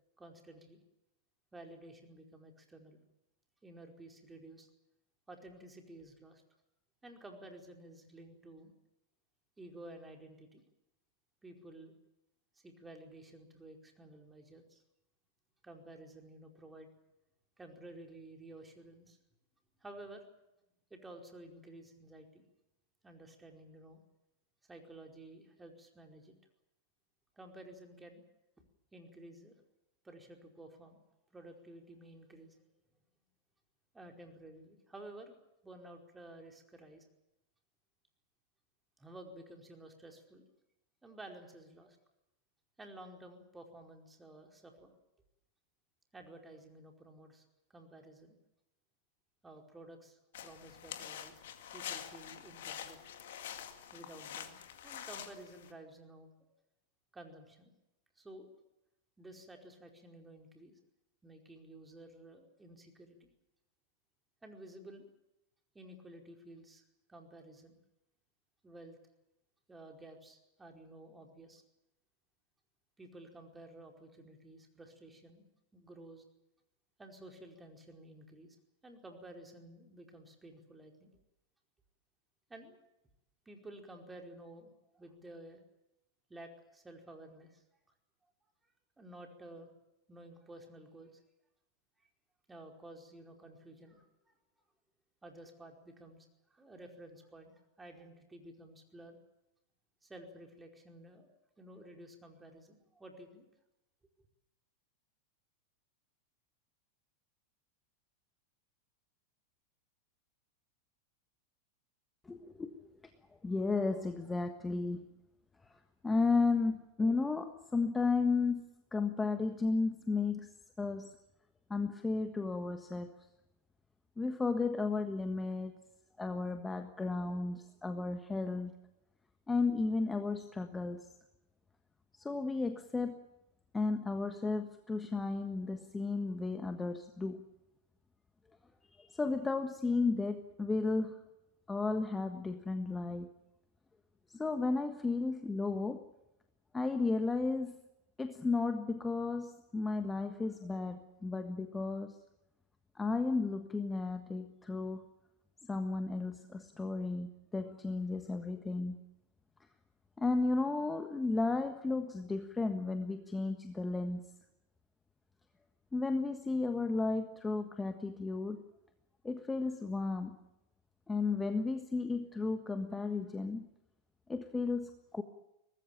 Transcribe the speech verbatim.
constantly, validation become external, inner peace reduce, authenticity is lost, and comparison is linked to ego and identity. People seek validation through external measures. Comparison, you know, provide temporarily reassurance. However, it also increase anxiety. Understanding, you know, psychology helps manage it. Comparison can increase pressure to perform. Productivity may increase uh, temporarily. However, burnout uh, risk rise. Work becomes, you know, stressful, and balance is lost, and long-term performance uh, suffer. Advertising, you know, promotes comparison. Uh, products promise better life. People feel incomplete without them. And comparison drives, you know, consumption. So dissatisfaction, you know, increase, making user uh, insecurity. And visible inequality feels comparison. Wealth uh, gaps are, you know, obvious. People compare opportunities, frustration grows, and social tension increase, and comparison becomes painful, I think. And people compare, you know, with the lack self-awareness, not uh, knowing personal goals, uh, cause, you know, confusion. Others path becomes a reference point, identity becomes blur, self-reflection, uh, you know, reduce comparison. What do you think? Yes, exactly. And you know, sometimes comparisons makes us unfair to ourselves. We forget our limits, our backgrounds, our health, and even our struggles. So we accept and ourselves to shine the same way others do. So without seeing that we'll all have different life. So when I feel low, I realize it's not because my life is bad, but because I am looking at it through someone else's story that changes everything. And you know, life looks different when we change the lens. When we see our life through gratitude, it feels warm. And when we see it through comparison, it feels cold.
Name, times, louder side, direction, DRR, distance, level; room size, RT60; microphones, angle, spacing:
voice 1, 0.2-0.8 1.5-3.0 3.6-4.7 5.3-6.4 7.0-8.7 9.6-10.6 11.4-11.9 12.6-14.8 15.6-16.9 17.6-19.2 19.8-20.2 20.9-22.4 23.0-24.0 24.7-26.3 27.4-28.2 28.9-29.6 30.0-31.0 31.3-32.5 33.9-35.3 35.6-37.0 39.0-40.5 41.0-42.0 42.8-44.9 46.1-47.4 47.7-48.4 49.4-51.4 51.7-53.0 53.9-54.6 54.8-56.3 57.1-57.7 58.2-58.5 59.2-60.8 61.2-63.3 64.4-65.0 65.7-66.8 67.1-67.8 68.6-69.0 69.7-71.6 73.0-75.5 75.7-76.2 77.0-78.6 78.8-81.1 82.5-82.8 83.4-85.6 86.3-87.6 89.0-89.7 90.1-91.2 92.5-94.4 95.2-99.2 100.0-101.3 101.6-103.5, right 1 dB, 10° right, 2 dB, 4.8 m, -53 dB
sound 1, 50.3-55.7, left 10 dB, 55° left, 2.2 m, -46 dB
voice 2, 112.2-112.8 113.4-115.0 116.0-118.7 118.9-120.5 120.8-121.1 121.7-123.1 124.2-125.8 126.2-128.7 129.5-131.1 132.1-133.2 133.7-137.4 139.0-141.2 141.7-143.3 144.3-146.0 146.7-147.8 148.2-152.2 152.9-155.0 155.7-159.0 160.2-164.3 165.9-168.6 169.2-170.4 171.1-173.6 174.3-175.2, left 3 dB, 10° left, 8 dB, 1.4 m, -34 dB
23.5 x 20.0 x 9.1 m, 0.89 s
figure-of-eight pair, 90°, 0 cm